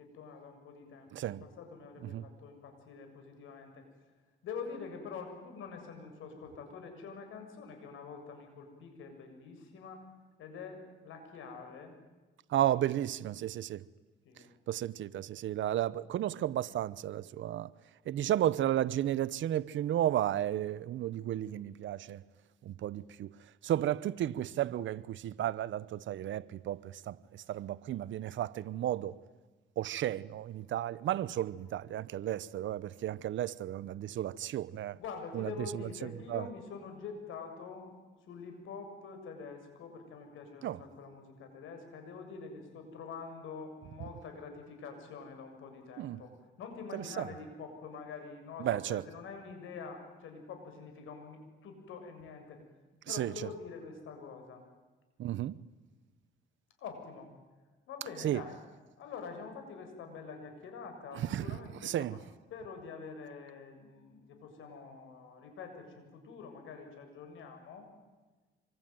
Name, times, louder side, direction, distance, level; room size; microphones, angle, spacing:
voice 1, 0.0-3.9 4.4-10.1 10.4-12.0 14.2-14.5 31.6-31.8 35.0-37.9 38.3-52.6 53.1-54.6 56.8-57.3 57.9-58.6 59.0-62.2 62.5-67.9, left 5 dB, 85° left, 7.3 m, -46 dB
voice 2, 1.1-1.4 2.0-2.3 12.5-13.8 14.7-17.7 18.1-22.2 22.6-23.3 23.6-29.2 29.8-35.0 35.3-35.5 36.0-36.5 40.6-40.8 46.0-46.2 46.9-47.3 48.6-49.0 53.1-53.3 55.2-55.6 58.2-58.4 61.1-61.6 61.8-62.2, right 12 dB, 70° right, 0.9 m, -33 dB
26.5 x 24.0 x 9.4 m
cardioid pair, 90°, 20 cm